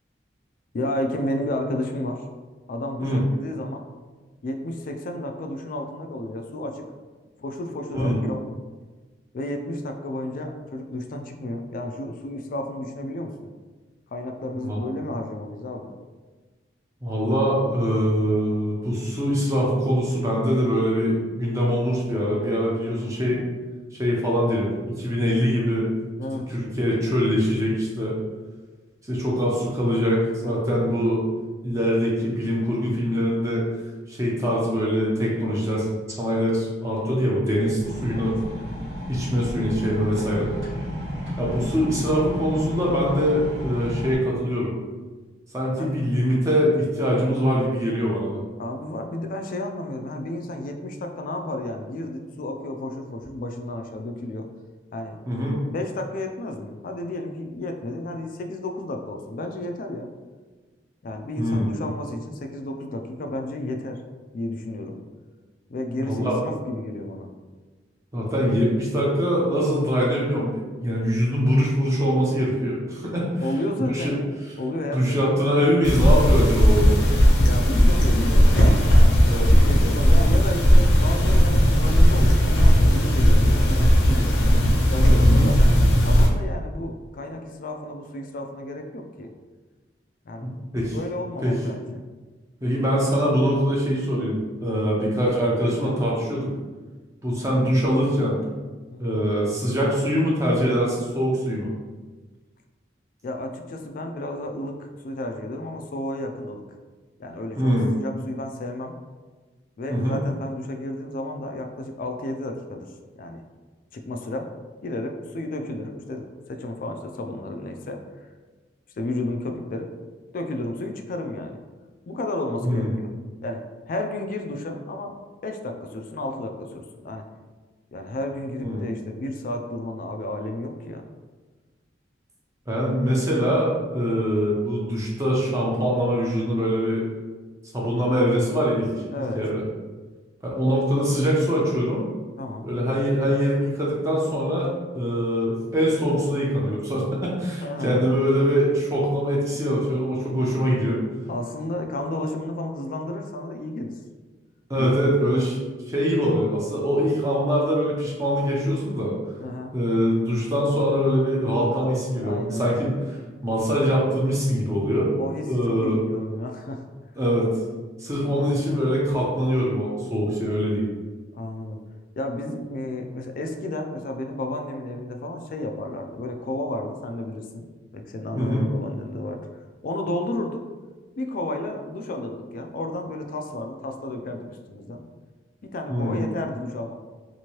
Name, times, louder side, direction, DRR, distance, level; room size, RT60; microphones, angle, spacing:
voice 1, 0.7-2.2 2.7-3.9 4.4-6.8 7.4-8.4 9.3-13.5 14.1-15.9 26.2-26.5 30.4-30.7 38.1-38.3 45.7-45.9 48.6-54.5 54.9-55.2 55.7-60.1 61.0-64.0 64.3-65.0 65.7-67.3 73.4-74.3 74.6-75.5 77.4-84.5 84.9-85.6 86.0-89.3 90.3-90.5 90.9-92.0 98.9-99.2 103.2-106.6 107.2-108.9 109.8-112.9 113.2-113.4 113.9-114.5 114.8-118.3 119.0-119.9 120.3-121.6 122.1-123.1 123.4-127.2 127.9-131.1 139.1-139.4 142.4-142.7 147.6-148.0 151.3-153.9 154.7-155.1 159.4-159.7 161.7-161.9 162.2-162.9 165.2-166.8 168.2-168.5 171.3-171.8 172.2-177.6 177.9-179.5 179.8-180.6 181.2-185.1 185.6-186.9, left 1 dB, 50° left, 4 dB, 0.3 m, -32 dB
voice 2, 17.0-23.5 24.0-25.9 26.5-28.1 29.1-31.2 31.6-33.6 34.1-35.9 36.2-38.3 39.1-40.5 41.4-44.7 45.5-48.4 55.3-55.6 61.4-61.7 66.1-66.4 68.1-73.5 73.9-74.1 74.9-76.9 79.3-79.5 85.2-85.5 90.4-91.0 91.4-91.6 92.6-96.5 97.2-98.3 99.0-101.7 107.6-107.9 109.9-110.2 122.6-122.9 128.6-128.8 132.7-137.0 137.7-138.9 139.2-139.6 140.4-142.0 142.6-144.7 144.9-151.0 154.7-155.6 155.9-159.1 159.7-162.9 163.4-165.1 165.4-166.0 167.2-167.5 168.0-170.8 178.3-178.7 185.9-186.2, equal, 15° right, -4 dB, 0.6 m, -23 dB
sound 1, 37.8-44.1, left 1 dB, 90° right, 1.3 m, -32 dB
sound 2, 75.8-86.3, equal, 85° left, 0.7 m, -16 dB
2.9 x 2.6 x 2.9 m, 1.3 s
head